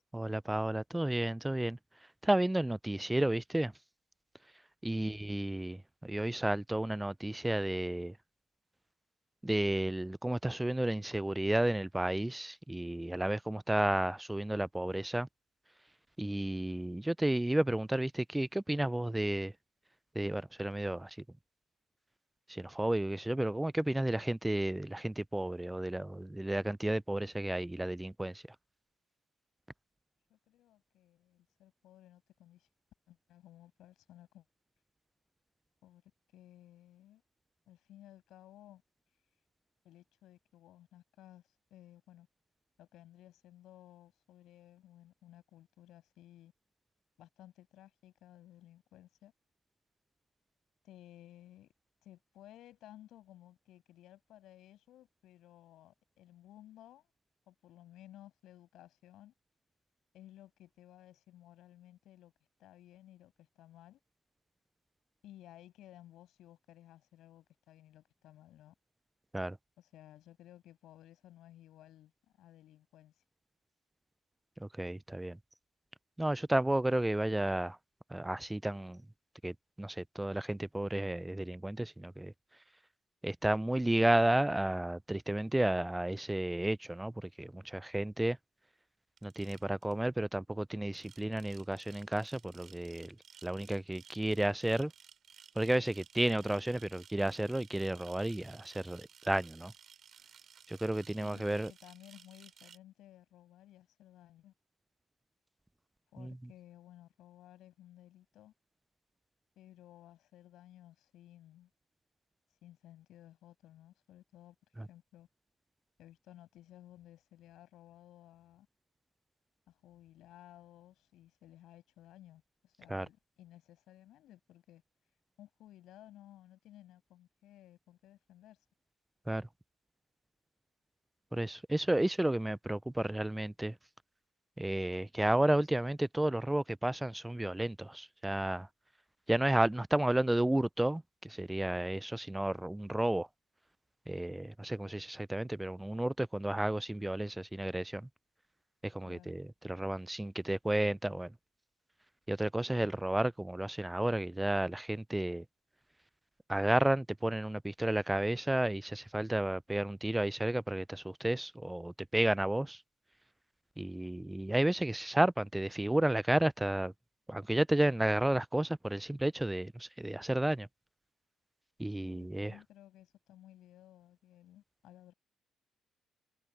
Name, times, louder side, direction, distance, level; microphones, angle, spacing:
voice 1, 0.1-1.8 2.2-3.7 4.8-8.2 9.4-15.3 16.2-19.5 20.1-21.2 22.5-28.4 69.3-69.6 74.6-75.4 76.2-77.8 78.1-79.0 79.4-82.3 83.2-88.4 89.2-93.2 93.4-94.9 95.6-99.7 100.7-101.7 106.2-106.4 114.8-114.9 122.9-123.1 129.3-129.5 131.3-133.8 134.6-138.7 139.3-143.3 144.1-148.1 148.8-151.3 152.3-155.4 156.5-162.8 163.8-166.9 167.3-170.7 171.8-172.5, right 1 dB, 10° right, 0.4 m, -32 dB
voice 2, 30.3-32.7 33.1-34.4 35.8-36.0 36.3-37.2 37.7-38.8 39.8-41.4 41.7-42.3 42.8-46.5 47.2-49.3 50.8-51.7 52.0-57.1 57.5-59.3 60.1-62.3 62.6-64.0 65.2-68.7 69.8-72.1 72.4-73.1 101.2-104.5 106.1-108.5 109.5-111.7 112.6-114.5 114.9-115.3 116.0-118.7 119.7-124.8 125.4-128.6 149.0-149.3 172.0-175.1, left 13 dB, 80° left, 6.8 m, -57 dB
sound 1, 89.2-90.0 90.8-102.8, right 8 dB, 55° right, 5.3 m, -58 dB
cardioid pair, 80°, 0 cm